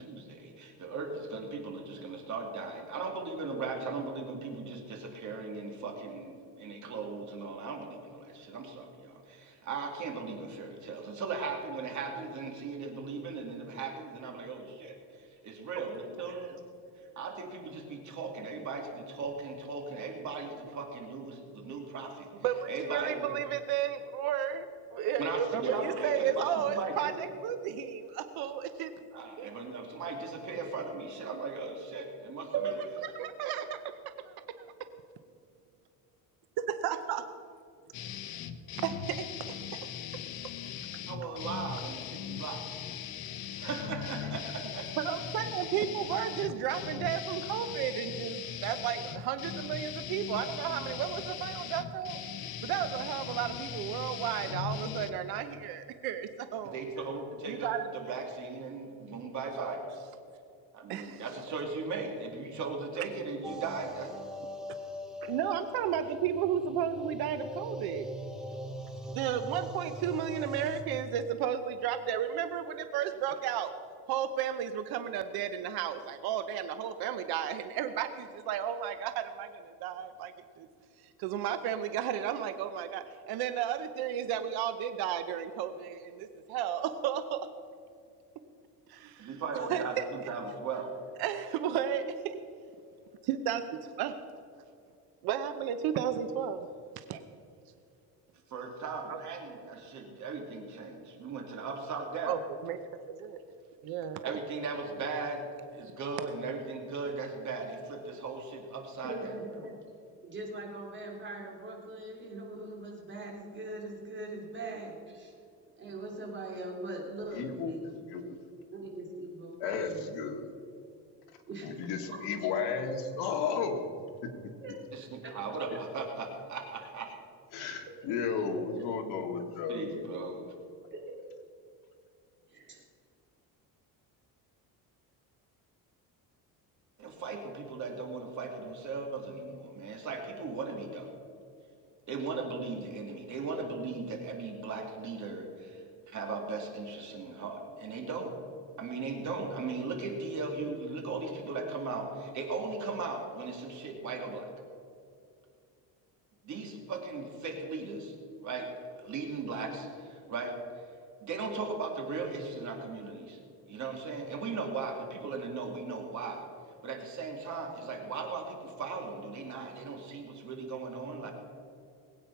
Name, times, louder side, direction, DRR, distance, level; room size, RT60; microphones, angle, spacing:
voice 1, 0.0-16.6 17.2-22.3 22.7-23.3 25.2-27.1 29.1-32.8 41.1-42.8 43.6-44.9 56.6-59.8 60.7-64.1 89.2-91.2 98.5-102.3 104.2-109.6 124.9-127.1 127.6-127.7 129.7-130.4 137.0-141.1 142.1-148.4 148.8-154.5 156.4-158.1 158.4-160.8 161.2-163.4 163.7-166.5 166.8-171.3, right 4 dB, 45° right, 2 dB, 2.6 m, -38 dB
voice 2, 22.4-28.9 29.4-29.5 32.5-34.3 36.7-37.2 38.8-39.3 45.0-52.2 52.6-56.8 57.5-58.2 60.9-61.2 65.2-68.1 69.1-73.7 74.1-80.7 81.2-87.4 88.9-89.3 89.7-90.0 91.2-92.4 93.2-94.1 95.2-96.7 97.0-97.2 99.1-99.2 102.3-102.8 103.1-103.4 103.8-104.2, right 9 dB, 70° right, 10 dB, 0.9 m, -33 dB
sound 1, 37.9-55.1, left 8 dB, 65° left, 1.1 m, -40 dB
sound 2, 63.4-70.8, equal, ahead, 1.1 m, -42 dB
voice 3, 109.0-109.8 110.2-115.3 115.8-118.0 118.7-120.1 121.5-121.7 124.6-124.8 125.2-125.4 128.0-128.1 130.9-131.0 132.5-132.8, right 2 dB, 30° right, -1 dB, 3.3 m, -41 dB
voice 4, 117.3-117.7 118.1-118.4 119.6-120.5 121.6-123.9 127.5-130.1, left 5 dB, 85° left, 5 dB, 2.0 m, -33 dB
20.5 x 8.9 x 5.8 m, 2.4 s
cardioid pair, 160°, 39 cm